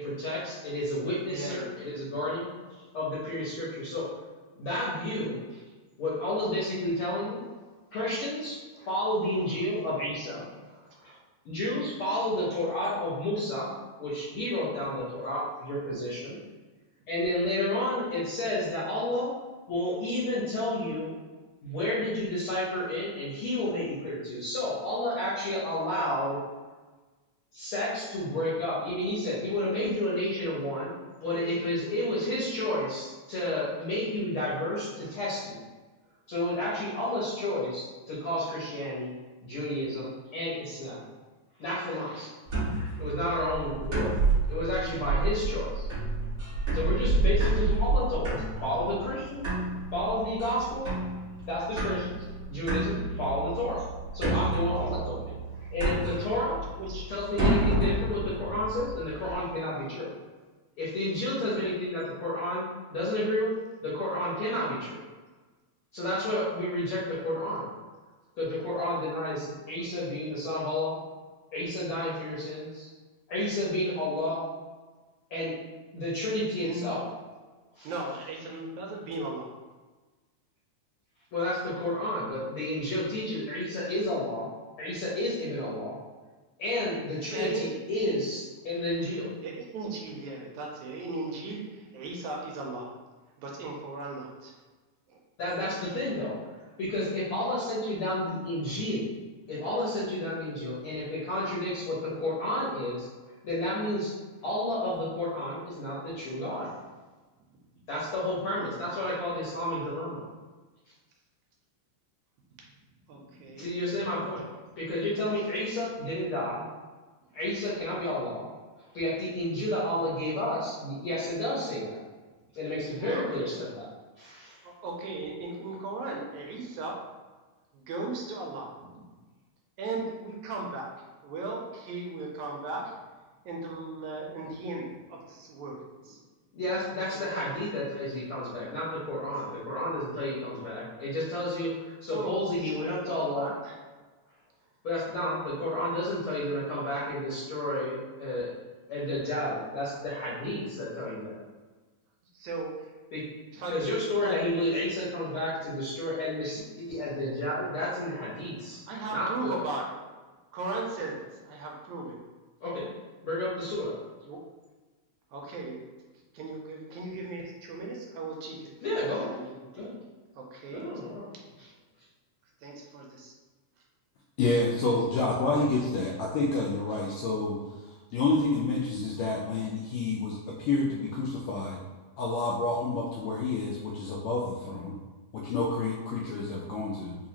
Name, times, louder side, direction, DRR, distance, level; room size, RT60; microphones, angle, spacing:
voice 1, 0.0-4.2 4.6-5.6 6.0-7.4 7.9-10.4 10.7-11.2 11.4-13.7 14.0-16.4 17.1-19.4 19.7-21.2 21.6-26.4 27.5-30.9 31.2-35.6 36.3-39.1 39.4-41.0 41.6-42.3 43.0-44.2 44.5-45.9 46.7-49.5 49.9-50.9 51.4-53.9 54.1-56.7 57.1-60.1 60.8-65.0 65.9-67.7 68.4-71.0 71.5-72.9 73.3-74.5 75.3-75.6 75.9-77.0 77.7-77.9 81.3-84.5 84.8-86.0 86.6-89.3 95.4-99.1 99.5-103.1 103.4-106.8 107.9-110.3 113.6-114.5 114.8-116.7 117.3-118.5 118.8-122.0 122.5-123.9 124.2-124.6 136.5-143.5 144.8-148.5 148.9-151.4 153.1-153.3 153.7-158.8 159.1-159.6 162.6-163.0 163.2-164.0 168.8-169.4 169.7-169.9 170.7-171.3 171.6-171.7, left 1 dB, 65° left, -9 dB, 1.3 m, -31 dB
voice 2, 1.3-1.7 56.8-57.1 76.6-77.1 77.8-79.5 87.3-87.7 88.0-88.2 89.4-92.9 93.4-94.5 95.9-96.0 108.6-108.9 113.1-113.7 123.0-123.4 124.6-126.9 127.7-129.0 129.8-130.9 131.2-132.9 133.5-136.2 137.3-137.6 142.0-142.4 142.6-142.8 143.2-143.8 152.3-152.7 153.5-153.9 154.2-154.5 158.9-160.0 160.5-162.2 164.3-164.4 165.3-165.9 166.3-168.7 169.2-169.5 170.4-170.9 172.6-173.3, right 3 dB, 80° right, -1 dB, 1.9 m, -37 dB
sound 1, 42.5-59.3, right 2 dB, 45° right, 1.1 m, -30 dB
voice 3, 174.4-177.6 178.1-181.8 182.2-185.0 185.3-187.2, left 3 dB, 80° left, -3 dB, 1.6 m, -29 dB
4.7 x 2.4 x 2.9 m, 1.3 s
omnidirectional pair, 3.5 m